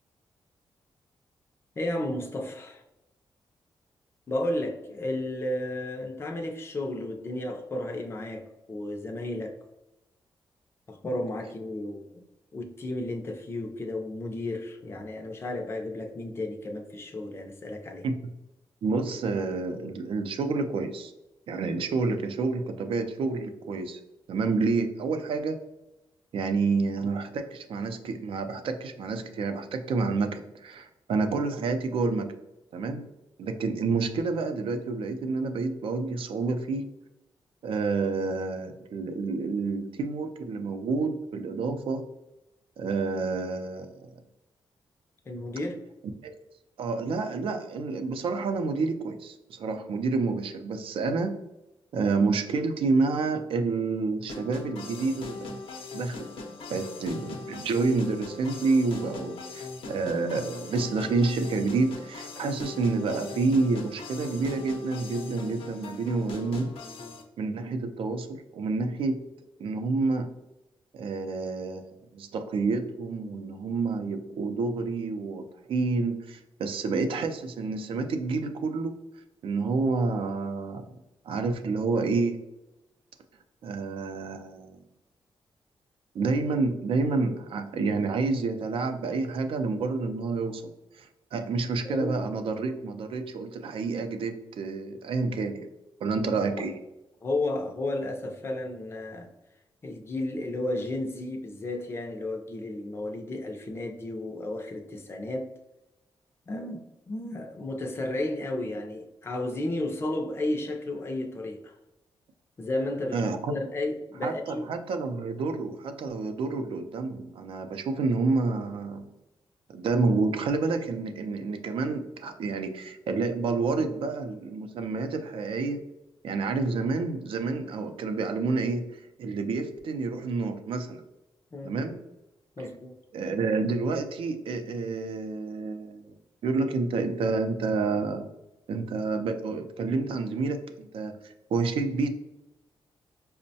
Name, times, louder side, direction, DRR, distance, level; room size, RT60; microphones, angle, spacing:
voice 1, 1.8-2.8 4.3-9.6 10.9-12.1 12.5-18.1 45.3-45.8 91.9-92.1 96.4-96.5 97.2-99.3 99.8-105.5 106.5-111.7 112.6-114.7 131.5-131.8 132.6-133.0, left 1 dB, 25° left, 3 dB, 0.4 m, -33 dB
voice 2, 18.8-21.1 21.5-24.0 24.3-25.6 26.3-32.3 32.7-33.1 33.4-36.9 37.6-42.0 42.8-43.9 46.2-46.3 46.8-51.4 51.9-55.6 55.9-56.3 56.7-66.7 67.4-69.2 69.6-70.3 70.9-78.9 79.4-80.9 81.2-82.4 83.6-84.8 86.1-90.6 91.0-95.7 96.0-96.8 113.1-113.6 114.2-119.1 119.7-125.9 126.2-131.0 131.6-132.0 132.6-132.7 133.1-136.1 136.4-138.3 138.7-142.1, right 3 dB, 75° right, 7 dB, 0.4 m, -29 dB
sound 1, 54.3-67.2, left 3 dB, 90° left, 0.6 m, -40 dB
5.2 x 2.1 x 2.7 m, 0.96 s
wide cardioid pair, 135°, 9 cm